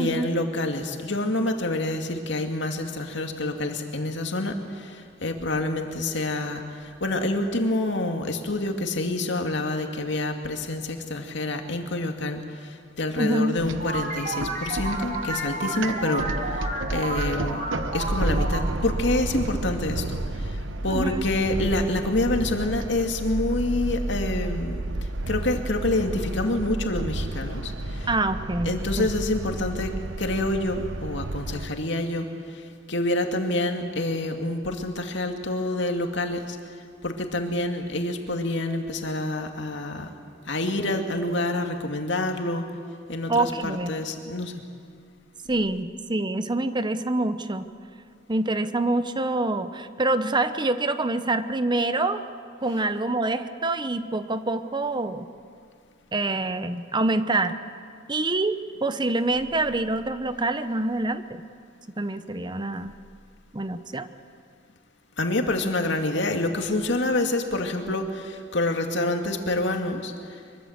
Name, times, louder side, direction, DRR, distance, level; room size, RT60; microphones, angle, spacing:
voice 1, 0.0-6.6 7.0-16.2 16.5-16.7 16.9-17.6 17.9-20.0 20.4-20.6 20.8-24.8 25.3-28.1 28.7-29.9 30.2-32.3 32.9-36.6 37.0-40.1 40.5-42.6 43.1-44.5 65.2-70.1, left 2 dB, 65° left, 4 dB, 2.5 m, -27 dB
voice 2, 13.2-13.5 20.9-21.3 28.1-29.1 43.3-43.9 45.5-47.7 48.3-52.2 52.6-55.3 56.1-57.6 58.1-58.5 58.8-61.4 62.0-62.9 63.5-64.1, right 2 dB, 25° right, 11 dB, 0.9 m, -26 dB
sound 1, 13.6-31.7, right 1 dB, 80° right, 1.1 m, -31 dB
sound 2, 13.8-20.0, right 2 dB, 45° right, 3.5 m, -32 dB
24.0 x 23.5 x 8.1 m, 2.2 s
head